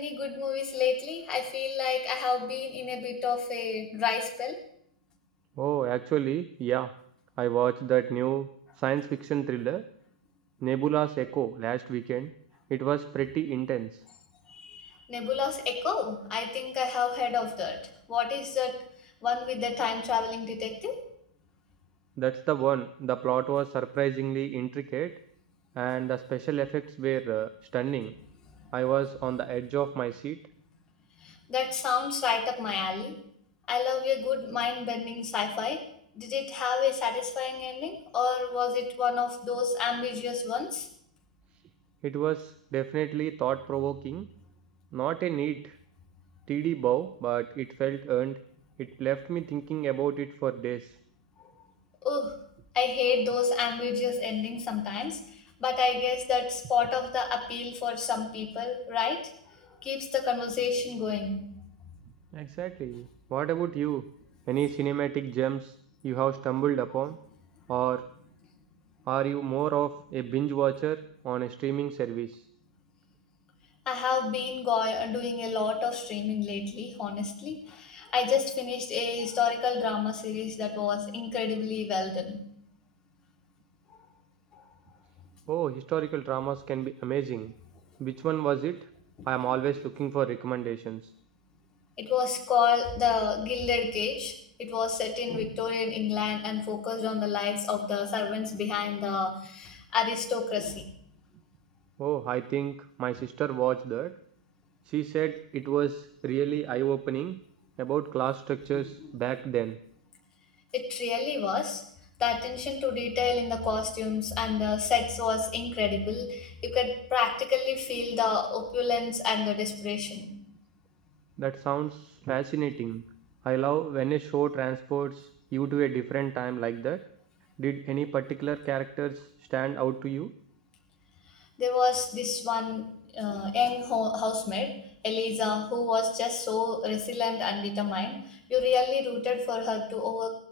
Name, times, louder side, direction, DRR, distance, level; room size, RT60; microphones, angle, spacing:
voice 1, 0.0-4.6 14.5-14.8 15.1-17.8 18.1-18.7 19.2-21.0 31.2-33.1 33.7-35.8 36.2-40.9 52.0-52.3 52.7-55.2 55.6-59.2 59.8-61.4 73.9-82.4 92.0-94.3 94.6-100.8 110.7-111.8 112.2-120.3 131.6-132.8 133.1-134.7 135.0-138.2 138.5-140.3, left 6 dB, 20° left, 1 dB, 3.6 m, -29 dB
voice 2, 5.6-6.9 7.4-8.5 8.8-9.8 10.6-12.3 12.7-14.0 22.2-25.1 25.8-28.1 28.7-30.4 42.0-44.3 44.9-45.8 46.5-48.4 48.8-51.0 62.3-64.1 64.5-65.7 66.0-67.2 67.7-68.1 69.1-72.4 85.5-87.5 88.0-88.8 89.3-91.1 102.0-104.1 104.9-107.4 107.8-109.8 121.4-123.0 123.4-127.0 127.6-130.3, right 12 dB, 25° right, 15 dB, 0.7 m, -29 dB
19.5 x 18.0 x 3.4 m, 0.67 s
figure-of-eight pair, 100°, 4 cm